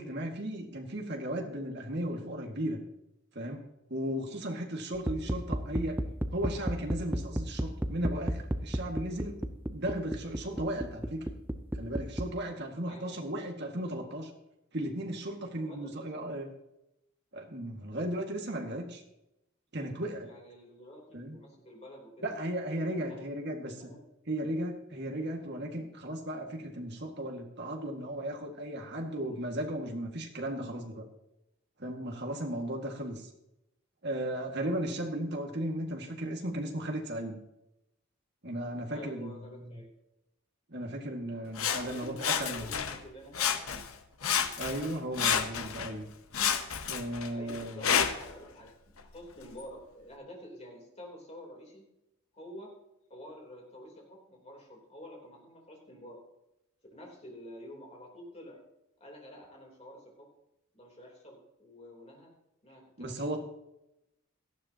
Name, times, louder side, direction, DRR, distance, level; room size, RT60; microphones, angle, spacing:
voice 1, 0.0-2.8 3.3-3.6 3.9-6.0 6.3-9.4 9.7-11.3 11.7-14.3 14.7-16.5 17.3-19.0 19.7-20.3 21.1-21.4 22.2-23.7 24.3-31.0 31.8-33.3 34.0-37.4 38.4-39.7 40.7-42.7 44.6-46.1 46.9-47.9 63.0-63.4, right 1 dB, 50° right, 2 dB, 2.0 m, -35 dB
sound 1, 4.9-12.3, equal, 10° right, 0.6 m, -33 dB
voice 2, 12.9-13.4 15.6-16.4 20.2-22.4 22.9-23.2 23.6-24.0 38.9-39.9 41.6-43.8 44.2-44.9 47.3-51.9 52.3-52.7 53.1-56.2 56.9-58.6 59.0-60.3 60.7-62.3 62.6-63.4, equal, 30° left, -1 dB, 3.5 m, -49 dB
Sawing, 41.6-43.0 43.3-44.0 44.2-45.9 46.3-48.3 49.0-49.1, left 8 dB, 85° left, 1.0 m, -30 dB
17.5 x 13.0 x 2.9 m, 0.87 s
head